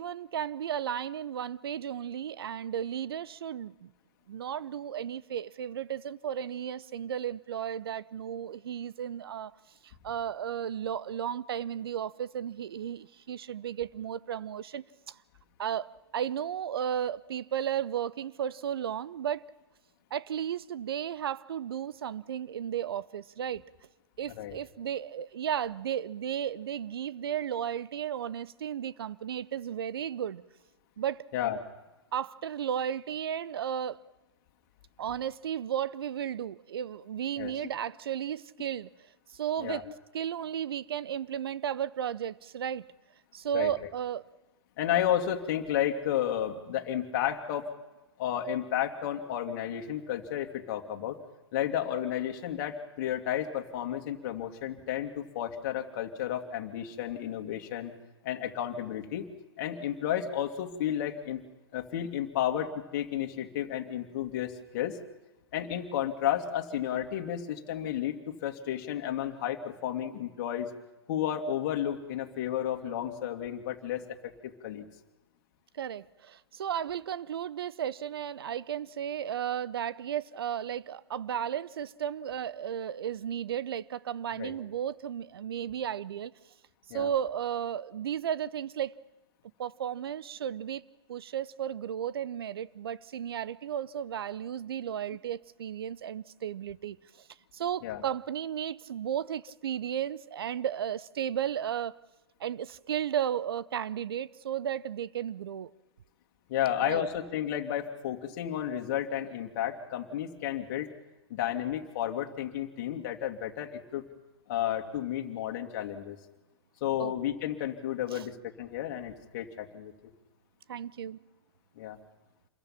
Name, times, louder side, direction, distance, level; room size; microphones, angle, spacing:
voice 1, 0.0-3.9 4.3-9.5 9.8-15.2 15.6-19.4 20.1-23.6 24.2-30.4 31.0-31.3 32.1-34.0 35.0-38.9 39.3-39.9 40.1-42.9 43.3-44.2 75.7-86.3 86.9-88.9 89.6-90.8 91.1-97.3 97.5-102.0 102.4-105.7 106.9-107.0 117.0-117.1 118.1-118.3 120.7-121.2, right 9 dB, 65° right, 0.8 m, -34 dB
voice 2, 44.8-47.7 48.2-51.2 51.5-57.9 58.2-59.3 59.6-61.4 61.7-65.0 65.5-70.7 71.1-74.8 84.3-84.5 86.9-87.1 97.8-98.0 106.5-110.9 111.3-114.0 114.5-116.2 116.8-119.9 121.8-122.0, left 10 dB, 45° left, 2.5 m, -32 dB
27.5 x 22.0 x 5.9 m
figure-of-eight pair, 115°, 14 cm